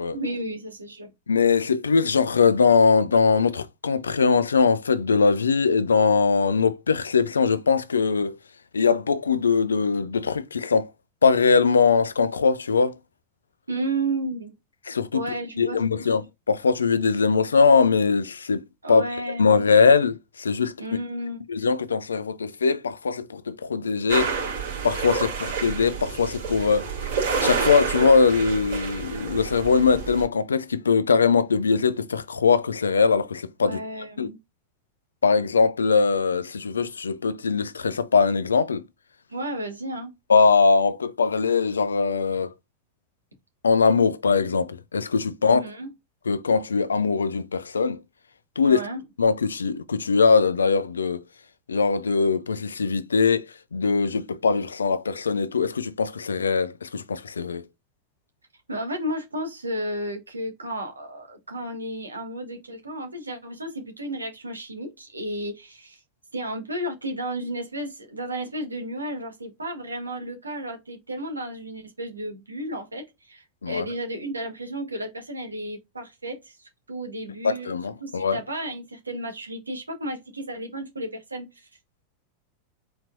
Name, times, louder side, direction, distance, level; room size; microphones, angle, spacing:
voice 1, 0.1-1.1 13.7-14.5 15.1-16.2 18.8-19.5 20.8-21.4 33.6-34.4 39.3-40.1 45.4-45.9 48.6-49.0 58.7-66.0 66.3-77.7 78.0-81.7, right 1 dB, 85° right, 1.4 m, -33 dB
voice 2, 1.3-8.3 8.7-10.9 11.2-12.9 14.9-15.2 15.6-19.0 19.4-20.7 21.5-24.3 24.8-26.9 27.4-33.8 34.2-34.3 35.2-38.8 40.3-42.5 43.6-45.6 46.3-48.0 48.6-48.8 49.2-51.2 51.7-53.5 53.7-57.6 73.6-73.8 77.4-78.4, left 5 dB, 80° left, 0.5 m, -21 dB
sound 1, 24.1-30.2, right 5 dB, 65° right, 2.4 m, -29 dB
4.4 x 4.4 x 2.6 m
figure-of-eight pair, 90°, 0 cm